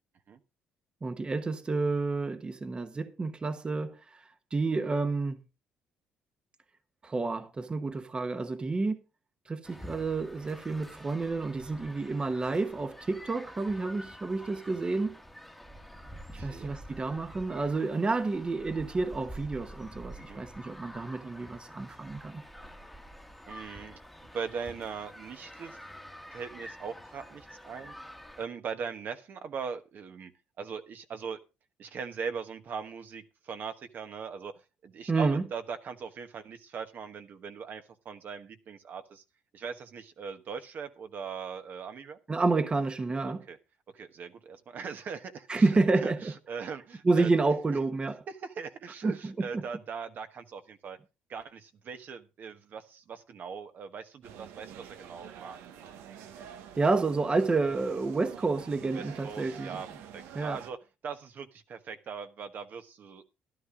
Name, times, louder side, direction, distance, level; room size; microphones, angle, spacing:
voice 1, 1.0-4.0 4.5-5.4 7.0-9.0 9.5-15.2 16.3-22.4 35.1-35.4 42.3-43.4 45.5-46.3 47.0-48.2 49.0-49.6 56.8-59.8 60.3-60.6, right 3 dB, 25° right, 1.1 m, -29 dB
Ambience Children Playing Distant A, 9.6-28.5, equal, ahead, 1.4 m, -48 dB
voice 2, 16.4-16.7 20.2-20.4 23.5-24.0 24.3-25.8 26.3-27.9 28.4-30.3 30.6-31.4 31.8-39.2 39.5-42.2 43.5-43.6 43.9-47.3 48.3-51.0 51.3-55.6 58.9-59.9 60.1-63.2, right 6 dB, 55° right, 1.2 m, -40 dB
sound 1, 54.2-60.7, right 8 dB, 85° right, 1.2 m, -47 dB
13.0 x 11.0 x 3.7 m
cardioid pair, 95°, 4 cm